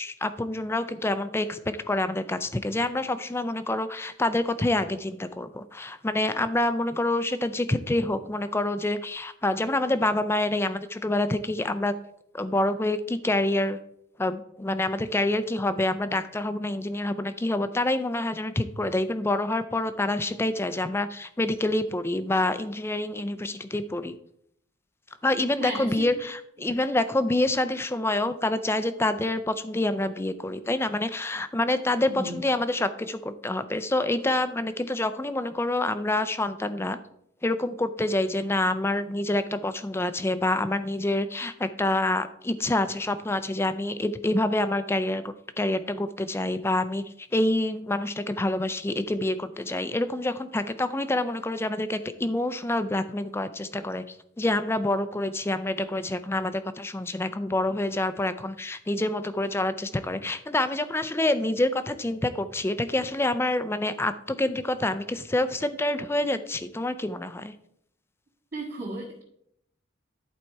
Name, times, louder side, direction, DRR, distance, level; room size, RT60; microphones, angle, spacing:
voice 1, 0.0-11.9 12.3-13.8 14.2-24.2 25.2-37.0 37.4-67.5, left 1 dB, 10° left, 12 dB, 0.4 m, -27 dB
voice 2, 25.6-26.1 32.1-32.4 68.5-69.2, right 2 dB, 45° right, -7 dB, 1.8 m, -34 dB
11.5 x 4.3 x 4.6 m, 0.73 s
head